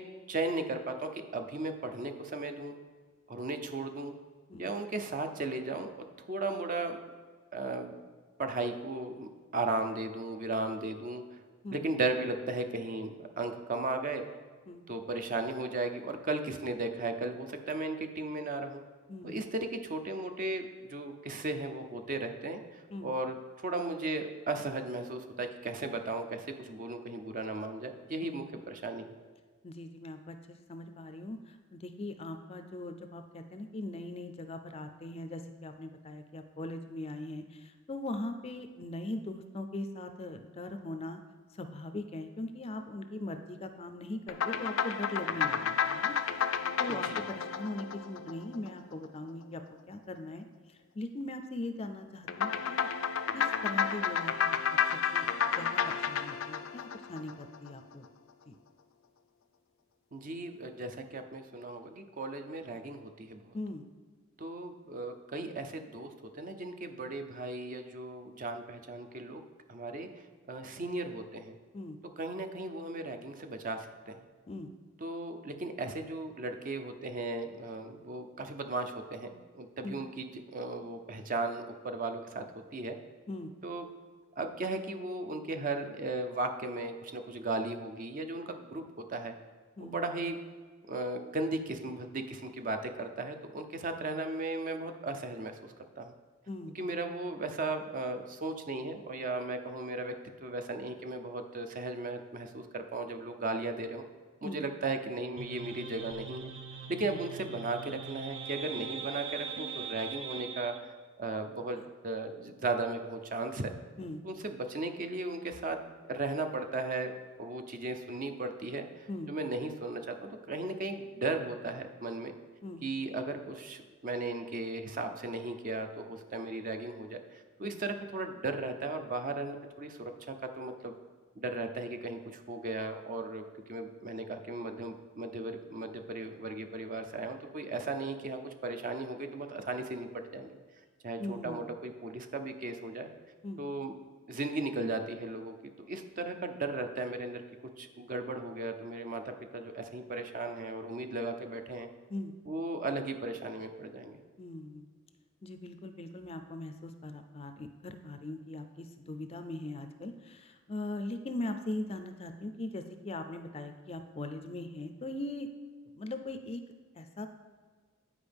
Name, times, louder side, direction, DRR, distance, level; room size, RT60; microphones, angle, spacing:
voice 1, 0.0-2.7 3.3-4.1 4.6-5.9 6.2-7.0 7.5-7.9 8.4-11.2 11.7-14.2 14.9-18.8 19.2-29.1 46.9-47.2 60.1-63.5 64.4-69.4 69.7-70.1 70.5-71.6 72.2-74.2 75.0-82.4 82.7-83.0 83.6-83.9 84.4-89.3 89.8-90.4 90.9-96.1 96.7-100.1 100.4-104.0 104.4-106.5 106.9-110.9 111.2-113.7 114.2-115.8 116.1-122.3 122.8-131.0 131.4-140.6 141.0-143.1 143.6-143.9 144.3-147.4 147.8-151.9 152.5-154.2, right 2 dB, 40° right, 7 dB, 0.6 m, -36 dB
voice 2, 19.1-19.4 22.9-23.1 28.2-28.4 29.6-41.2 41.5-46.2 46.4-49.6 49.9-52.9 53.3-55.3 55.5-58.1 58.5-58.6 63.5-63.9 71.7-72.0 74.5-74.7 79.8-80.0 83.3-83.5 89.8-90.0 96.5-96.7 104.4-104.6 107.0-107.2 114.0-114.2 119.1-119.3 122.6-122.8 127.6-127.8 141.2-141.7 143.4-143.6 152.1-152.3 154.4-154.9 155.4-165.5 165.9-166.6 167.0-167.3, left 2 dB, 30° left, 8 dB, 0.4 m, -40 dB
sound 1, 44.3-48.9 52.3-57.7, left 7 dB, 85° left, 0.4 m, -31 dB
sound 2, 105.4-110.8, right 6 dB, 80° right, 0.8 m, -41 dB
9.7 x 4.9 x 3.5 m, 1.5 s
head